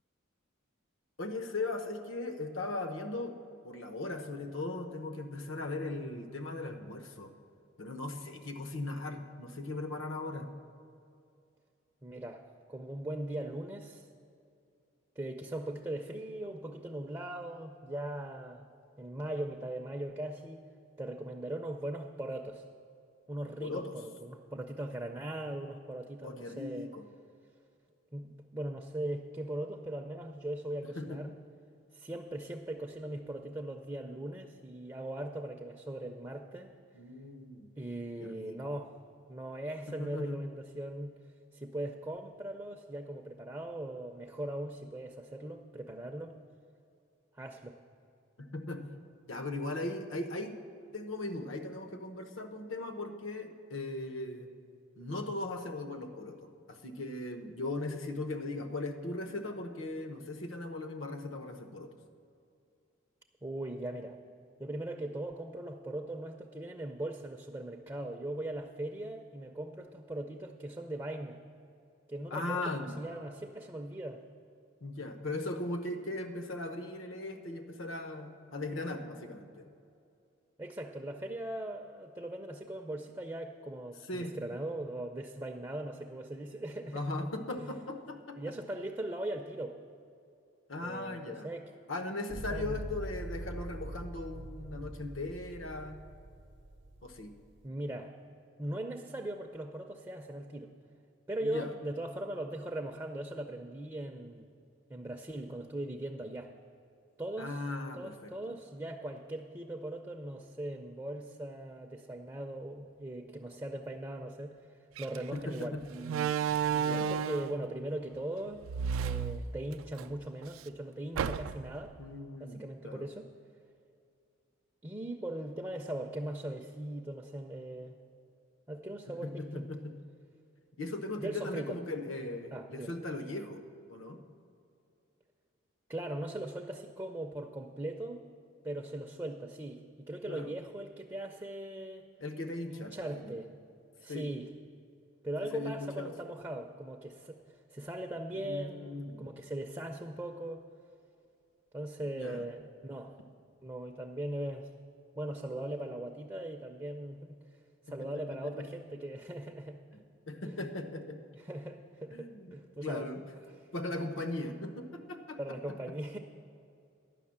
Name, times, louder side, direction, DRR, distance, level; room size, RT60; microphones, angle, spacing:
voice 1, 1.2-3.4 3.6-7.3 7.8-10.5 23.6-24.0 26.2-27.1 31.0-31.2 36.9-37.7 38.2-38.6 39.9-40.4 48.4-48.8 49.3-50.6 50.9-54.5 55.0-61.9 72.3-73.0 74.8-79.7 84.1-84.3 86.9-88.4 90.7-91.5 91.9-96.0 97.0-97.3 101.4-101.7 107.4-108.3 115.3-115.8 116.7-117.1 122.0-123.1 129.2-129.9 130.8-133.6 133.9-134.2 140.3-140.5 142.2-143.3 144.1-144.2 145.4-146.1 148.3-149.3 152.1-152.4 158.1-158.7 160.3-161.2 162.1-162.5 162.8-163.2 163.7-165.4, left 2 dB, 75° left, 6 dB, 0.9 m, -38 dB
voice 2, 12.0-14.1 15.2-18.6 19.0-20.6 21.0-22.6 23.3-26.9 28.1-31.3 31.9-36.7 37.8-39.0 39.3-41.2 41.5-46.3 47.4-47.8 63.4-64.2 64.6-71.4 72.1-74.2 80.6-87.0 87.5-87.8 88.4-89.8 90.8-91.6 92.5-92.8 97.6-98.1 98.6-100.7 101.3-104.5 104.9-106.5 107.2-107.6 107.9-116.4 116.8-118.7 119.0-121.9 122.4-123.3 124.8-128.0 128.7-129.7 131.2-131.8 132.5-132.9 135.9-138.3 138.6-142.0 142.7-143.5 144.0-144.5 145.2-150.6 151.7-153.2 153.6-154.7 155.2-157.4 157.9-160.0 160.4-160.7 161.4-163.1 165.4-166.2, right 1 dB, 15° right, 2 dB, 0.4 m, -40 dB
sound 1, 92.3-97.6, right 1 dB, 60° right, 0.7 m, -43 dB
Slam, 115.0-115.2 116.0-117.6 118.6-120.0 120.4-120.5 121.1-121.8, right 7 dB, 85° right, 0.4 m, -32 dB
11.0 x 6.1 x 8.6 m, 2.5 s
head